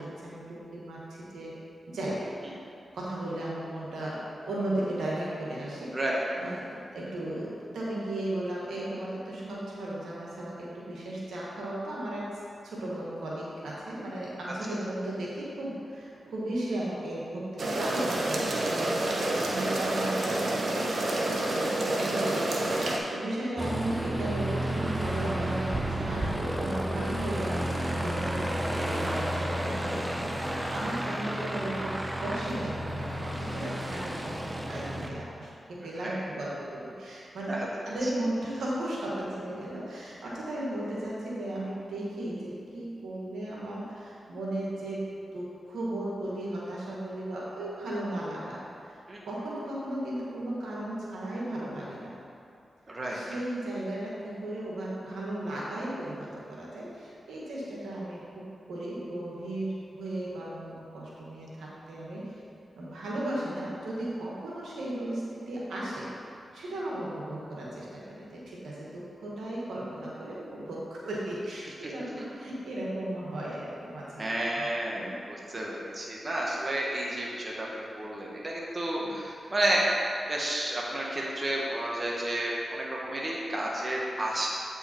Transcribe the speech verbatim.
হচ্ছে দেখতে পাচ্ছি যে যাই কথা বললে আমার মনটা অন্যদিকে ডাইভার্ট করে আসে। রাইট। আ একটু তো আমি গিয়ে বললাম, এরকম একটা সহজ খরচ আছে, আমাকে একটু বিশেষ চা খাওয়ান তো। আমার এক ছোট কলিগ আছে। মানে আমি আচ্ছা। ছেলের মধ্যে দেখি খুব, খুবই সে আমাকে ঘুরতে চা খাওয়াবে। আমি তখন একটু বিষয়টা আমি এটা বলেছি যে আমার আমার পাশে আছে। আমি বন্ধুকে বললাম, "বসেন, চাটা দিয়ে আসি। পেলাম একটু গল্প করি।" মানে তাদের আচ্ছা। মনটাও সহজ হয়ে গেল। অর্থাৎ আমি বলতে চাচ্ছি যে আমি দেখি যে কি করলে আমার মনের যে দুঃখ বোধ বলি, হতাশা বলি বা ওই ভালো না লাগা, হুম, হুম। কখনো, কখনো কিন্তু কোনো কারণ ছাড়াই ভালো লাগে না। রাইট। সেই জায়গাটা কি করে ওভা ভালো লাগায় পরিণত করা যায়, এই চেষ্টাটা আমি খুব করি। গম্ভীর হয়ে বা খুব কষ্ট নিয়ে থাকতে আমি ভালোবাসি না। যদি কখনো সেই পরিস্থিতি আসে, সেটা আমি উপভোগ করার চেষ্টা করি যে ঠিক আছে দুঃখটাই কল্পনা করে উপভোগ করি। এরকম এরকম হয় আরকি মাঝে, মাঝে। হ্যাঁ, বুঝতে পেরেছি। না আসলে এই যে বিষয়টা আপনি বললেন, এটা কিন্তু মানে বেশ আপনার ক্ষেত্রে বলা যায় যে অনেক রকমেরই কাজে আসে।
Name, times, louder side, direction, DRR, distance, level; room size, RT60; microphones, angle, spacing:
voice 1, 0.0-1.5 1.9-2.2 2.5-2.6 2.9-5.9 6.4-12.2 12.6-30.0 30.7-37.6 37.8-45.0 45.3-49.0 49.2-52.1 53.1-62.3 62.8-66.1 66.5-74.3 74.5-74.6 74.9-75.1 79.0-79.1, right 1 dB, 90° right, -6 dB, 1.6 m, -36 dB
voice 2, 5.9-6.5 14.4-14.5 36.0-36.2 37.5-37.7 49.1-49.2 52.9-53.2 74.2-77.7 78.0-79.8 80.3-84.5, right 1 dB, 40° right, -3 dB, 1.5 m, -31 dB
sound 1, 17.6-23.0, right 1 dB, 70° right, 1.1 m, -28 dB
Aircraft, 23.6-35.1, right 1 dB, 20° right, 0.8 m, -31 dB
8.5 x 5.7 x 4.5 m, 2.7 s
cardioid pair, 50°, 0 cm